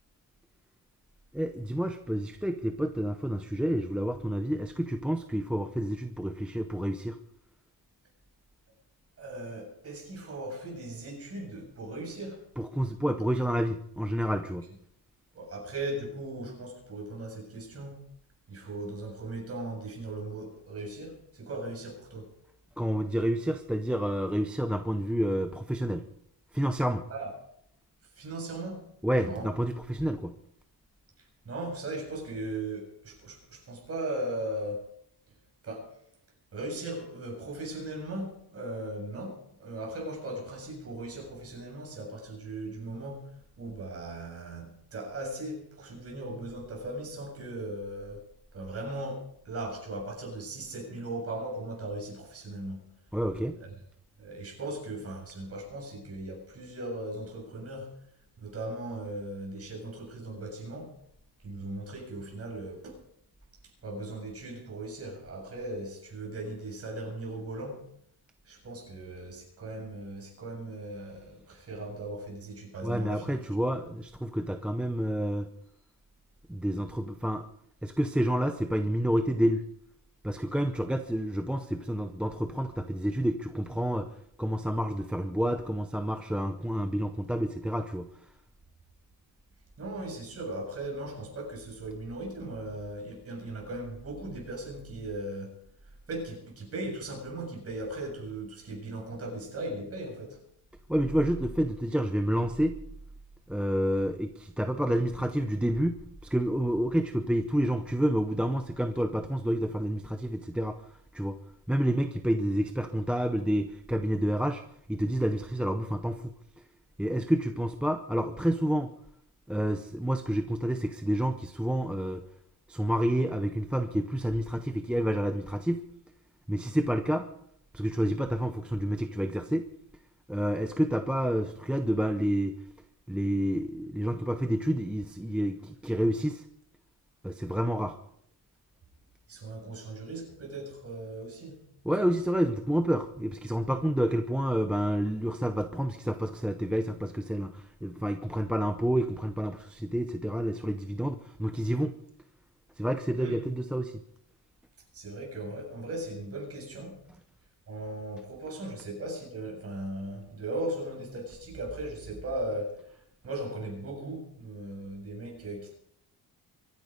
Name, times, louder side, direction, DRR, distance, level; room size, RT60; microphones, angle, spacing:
voice 1, 1.3-7.2 12.6-14.7 22.8-26.1 26.5-27.1 29.0-30.4 53.1-53.6 72.8-75.5 76.5-77.5 77.8-79.6 80.2-84.1 84.4-88.1 100.9-102.8 103.5-111.4 111.7-114.6 114.9-116.3 117.0-118.9 119.5-122.2 122.7-125.9 126.5-127.3 127.7-129.7 130.3-132.5 133.1-136.4 137.2-138.0 141.8-151.9 152.8-154.0, equal, 5° right, 6 dB, 0.6 m, -29 dB
voice 2, 9.2-12.4 15.3-18.0 18.5-22.3 27.1-27.3 28.2-28.9 29.2-29.5 31.5-34.8 35.3-35.4 35.6-36.0 36.5-52.8 54.2-57.9 58.4-60.9 61.4-63.0 63.8-67.8 68.5-73.4 89.8-95.6 96.1-100.4 139.3-141.6 153.2-153.4 154.9-157.0 157.7-163.0 163.2-165.7, right 1 dB, 35° right, 0 dB, 7.3 m, -38 dB
24.5 x 11.0 x 5.2 m, 0.70 s
cardioid pair, 180°, 39 cm